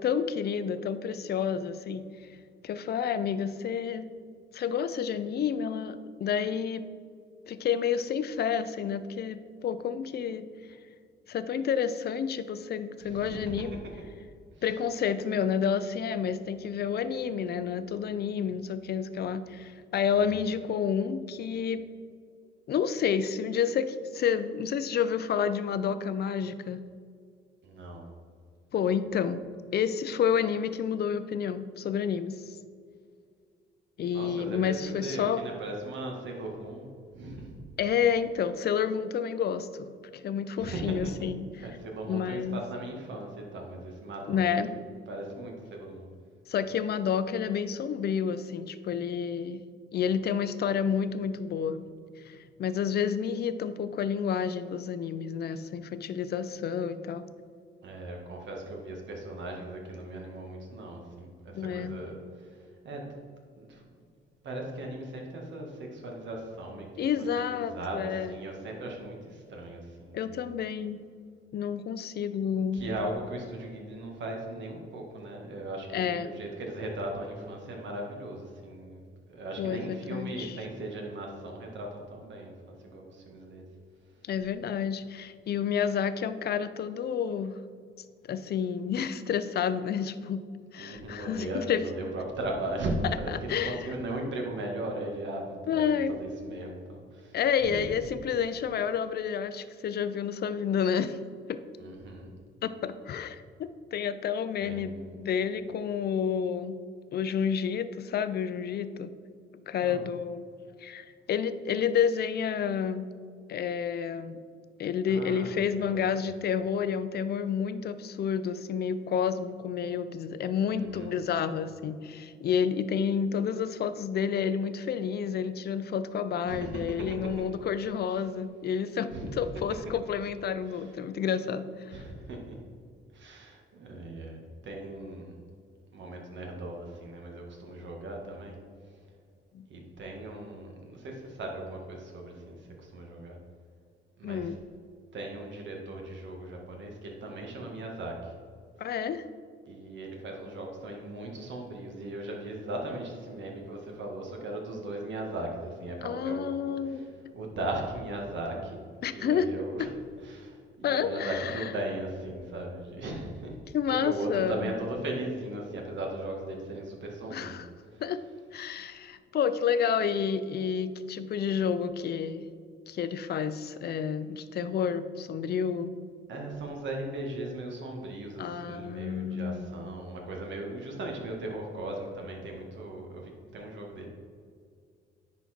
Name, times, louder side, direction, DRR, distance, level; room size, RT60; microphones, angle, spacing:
voice 1, 0.0-2.3 2.6-4.1 4.5-6.8 7.5-9.4 9.6-10.5 11.3-13.8 14.6-21.8 22.7-26.8 28.7-29.5 29.7-32.6 34.0-35.4 37.8-41.4 42.1-42.6 44.3-44.7 46.5-49.6 49.9-51.8 52.2-57.2 61.5-62.0 67.0-68.3 70.1-71.0 71.5-72.8 75.9-76.3 79.6-80.6 84.2-87.5 88.2-90.4 90.7-91.8 93.5-93.8 95.7-96.2 97.3-101.2 101.5-101.6 102.6-104.9 105.2-106.8 107.1-109.1 109.7-110.4 110.8-113.1 113.5-114.4 114.8-129.1 129.4-131.9 139.5-139.7 144.2-144.6 148.8-149.2 156.0-157.0 159.0-159.5 159.8-159.9 160.8-161.6 163.7-164.7 167.3-167.7 168.0-168.2 168.5-172.4 172.9-175.9 178.4-179.7, left 7 dB, 55° left, 12 dB, 0.5 m, -30 dB
voice 2, 13.0-13.8 14.5-14.7 20.1-20.4 27.6-28.1 34.1-37.6 40.6-41.1 41.6-44.4 44.7-44.8 45.1-46.1 57.8-63.2 63.6-63.9 64.4-70.4 72.7-83.6 90.8-97.4 97.6-97.9 101.8-102.3 104.6-105.1 109.7-110.0 115.1-115.5 115.8-116.2 120.7-121.2 126.5-127.3 129.1-129.6 130.7-130.9 131.9-132.6 133.1-135.3 135.9-138.6 139.7-143.4 144.2-144.5 145.1-148.3 149.7-159.9 160.2-163.6 163.9-167.6 167.9-168.0 176.3-184.1, right 1 dB, 70° right, 1 dB, 1.7 m, -38 dB
10.0 x 4.3 x 4.4 m, 2.1 s
cardioid pair, 90°, 20 cm